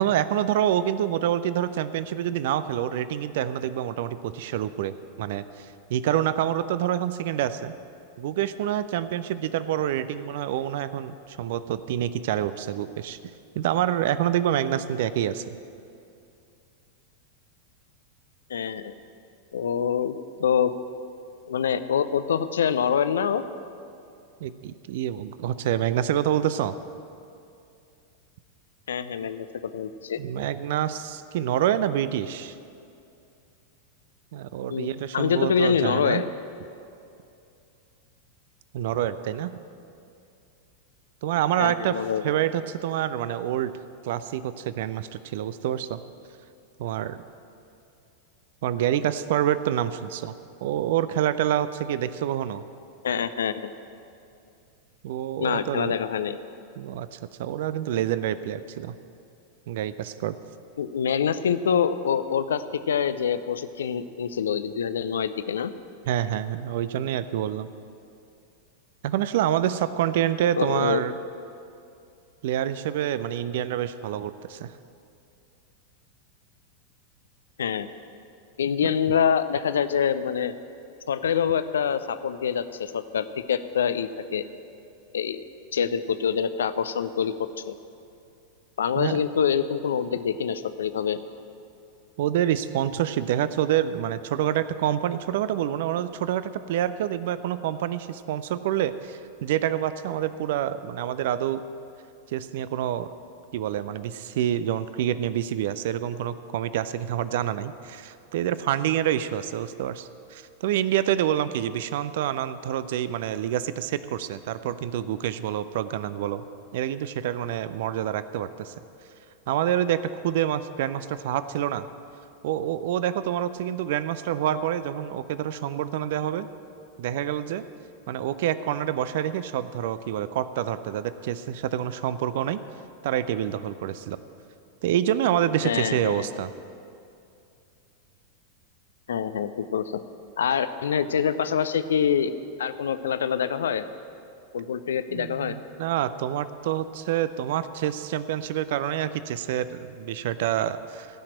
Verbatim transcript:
এখনো এখনো ধরো ও কিন্তু মোটামুটি ধরো চ্যাম্পিয়নশিপে যদি নাও খেলো, ওর রেটিং কিন্তু এখনো দেখবা মোটামুটি পঁচিশশোর উপরে। মানে হিকারু নাকামোটো তো ধরো এখন সেকেন্ডে আছে। গুকেশ মনে হয় চ্যাম্পিয়নশিপ জেতার পর রেটিং মনে হয় ও মনে হয় এখন সম্ভবত তিনে কি চারে উঠছে গুকেশ, কিন্তু আমার এখনো দেখবা ম্যাগনাস কিন্তু একই আছে। হ্যাঁ, ও তো মানে ও ও তো হচ্ছে নরওয়ের না ও? এ- কি কি হচ্ছে ম্যাগনাসের কথা বলতেছো? হ্যাঁ হ্যাঁ, ম্যাগনাসের কথা বলছি। ম্যাগনাস কি নরওয়ে না ব্রিটিশ? আহ, ওর উম, ইয়েটা আমি সম্ভবত যতটুকু জানি যায় না। নরওয়ে। নরওয়ের, তাই না? তোমার আমার হ্যাঁ হ্যাঁ, আরেকটা নরওয়ে। ফেভারিট হচ্ছে তোমার মানে ওল্ড ক্লাসিক হচ্ছে গ্র্যান্ড মাস্টার ছিল, বুঝতে পারছো? তোমার তোমার গ্যারি কাসপারভের তো নাম শুনছো? ও ওর খেলা টেলা হচ্ছে কি দেখছো কখনো? হ্যাঁ হ্যাঁ হ্যাঁ। ও না, ও তো, খেলা দেখা হয় নাই। ও আচ্ছা আচ্ছা, ওরা কিন্তু লেজেন্ডারি প্লেয়ার ছিল, গ্যারি কাসপারভ। ম্যাগনাস কিন্তু ও- ওর কাছ থেকে যে প্রশিক্ষণ নিয়েছিল ওই যে দুই হাজার নয়ের দিকে না? হ্যাঁ হ্যাঁ হ্যাঁ, ওই জন্যই আর কি বললাম। এখন আসলে আমাদের সাবকন্টিনেন্টে ও ও, তোমার প্লেয়ার হিসেবে মানে ইন্ডিয়ানরা বেশ ভালো করতেছে। হ্যাঁ, ইন্ডিয়ানরা দেখা যায় যে মানে সরকারি ভাবে একটা সাপোর্ট দিয়ে যাচ্ছে, সরকার থেকে একটা ই থাকে এই চেয়ারদের প্রতি, ওদের একটা আকর্ষণ তৈরি করছে। বাংলাদেশে হ্যাঁ, কিন্তু এরকম কোনো উদ্যোগ দেখি না সরকারি ভাবে। ওদের স্পন্সরশিপ দেখাচ্ছে, ওদের মানে ছোটখাটো একটা কোম্পানি, ছোটখাটো বলবো না, ওরা ছোটখাটো একটা প্লেয়ারকেও দেখবা কোনো কোম্পানি স্পন্সর করলে যে টাকা পাচ্ছে, আমাদের পুরা মানে আমাদের আদৌ চেস নিয়ে কোনো কি বলে মানে বিসিসি, যেমন ক্রিকেট নিয়ে বিসিবি আছে, এরকম কোনো কমিটি আছে কিনা আমার জানা নাই। তো এদের ফান্ডিং এরও ইস্যু আছে, বুঝতে পারছো? তবে ইন্ডিয়াতে তো বললাম কি যে বিশ্বন্ত আনন্দ ধরো যেই মানে লিগাসিটা সেট করছে, তারপর কিন্তু গুকেশ বলো প্রজ্ঞানন্দ বলো, এরা কিন্তু সেটার মানে মর্যাদা রাখতে পারতেছে। আমাদের ওই যে একটা খুদে গ্র্যান্ড মাস্টার ফাহাদ ছিল না, ও ও ও দেখো তোমার হচ্ছে কিন্তু গ্র্যান্ড মাস্টার হওয়ার পরে যখন ওকে ধরো সংবর্ধনা দেওয়া হবে, দেখা গেল যে মানে ওকে এক কর্নারে বসায় রেখে সব ধরো কি বলে কর্তা ধরতে, যাদের চেসের সাথে কোনো সম্পর্ক নাই, তারাই টেবিল দখল করেছিল। তো এই জন্যই আমাদের দেশে হ্যাঁ চেসের এই হ্যাঁ অবস্থা। হ্যাঁ হ্যাঁ, ঠিক বলছো। আর মানে চেসের পাশাপাশি কি আর কোনো খেলা টেলা দেখা হয়? ফুটবল ক্রিকেট কি দেখা হয়? না, তোমার তো হচ্ছে তোমার চেস চ্যাম্পিয়নশিপের কারণে আর কি চেসের বিষয়টা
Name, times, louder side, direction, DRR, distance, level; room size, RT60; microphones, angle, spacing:
voice 1, 0.0-5.4 5.9-7.7 8.2-13.2 13.6-15.6 24.4-26.7 30.2-32.5 34.3-36.2 38.7-39.5 41.2-42.0 42.2-43.7 44.0-46.0 46.8-47.2 48.6-50.3 50.6-52.6 55.0-55.9 56.8-58.9 59.7-60.4 66.1-67.7 69.0-71.1 72.4-74.7 89.0-89.2 92.2-101.6 102.3-103.1 103.5-116.4 116.7-118.7 119.5-121.9 122.4-126.5 127.0-127.6 128.1-132.6 133.0-134.2 134.8-136.5 145.1-151.1, right 11 dB, 55° right, 14 dB, 0.4 m, -27 dB
voice 2, 18.5-18.9 19.5-20.7 21.5-23.5 28.9-30.2 34.7-36.3 41.6-42.2 53.0-53.7 55.4-56.4 60.8-65.7 70.6-71.0 77.6-77.9 78.6-80.5 81.1-84.5 85.1-87.8 88.8-91.2 135.6-136.3 139.1-140.0 140.4-142.3 142.6-143.9 144.5-145.6, left 7 dB, 65° left, 12 dB, 0.5 m, -25 dB
16.0 x 5.9 x 8.6 m, 2.6 s
figure-of-eight pair, 90°, 0 cm